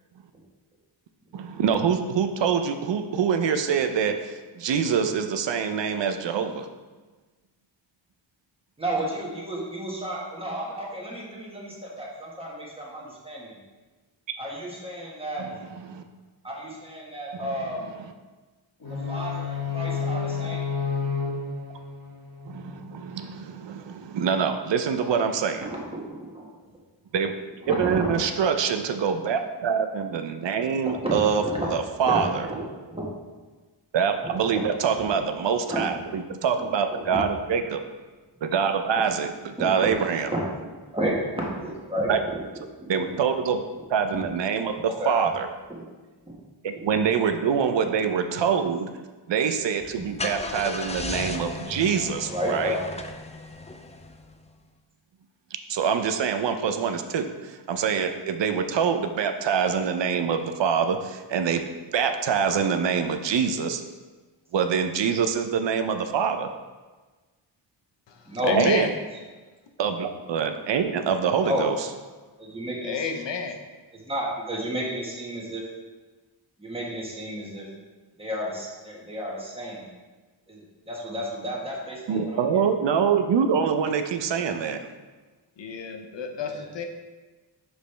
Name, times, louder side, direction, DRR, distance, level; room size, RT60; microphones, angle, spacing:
voice 1, 1.3-6.7 15.4-15.6 15.9-16.0 17.4-17.5 20.3-20.4 22.5-25.7 27.1-27.3 27.7-31.4 31.7-32.3 33.9-37.8 38.4-40.3 42.1-42.2 42.9-43.6 43.9-45.5 46.6-48.9 49.3-52.7 55.7-61.6 61.9-63.8 64.5-66.5 68.6-68.9 69.8-71.8 82.1-84.8, right 6 dB, 70° right, 7 dB, 0.5 m, -25 dB
voice 2, 8.8-13.6 14.4-15.5 16.4-17.9 19.1-20.7 25.0-25.2 25.6-26.4 27.6-28.2 30.8-31.7 32.0-32.2 32.5-33.0 34.5-34.6 35.7-35.8 36.6-37.2 39.6-39.9 40.3-40.4 40.9-42.4 44.8-45.1 46.3-46.4 46.8-47.0 52.3-52.8 68.3-68.6 71.4-71.6 72.4-73.2 73.9-75.6 76.6-77.7 78.2-79.9 80.5-82.4 86.4-86.7, right 1 dB, 15° right, -3 dB, 1.4 m, -32 dB
sound 1, 18.8-22.8, left 6 dB, 55° left, 2.0 m, -30 dB
Car / Engine starting, 49.8-54.5, left 2 dB, 15° left, 0.3 m, -35 dB
voice 3, 68.4-68.9 72.8-73.6 85.6-86.8, left 4 dB, 75° left, 5 dB, 0.7 m, -29 dB
6.3 x 5.1 x 3.3 m, 1.3 s
wide cardioid pair, 115°, 45 cm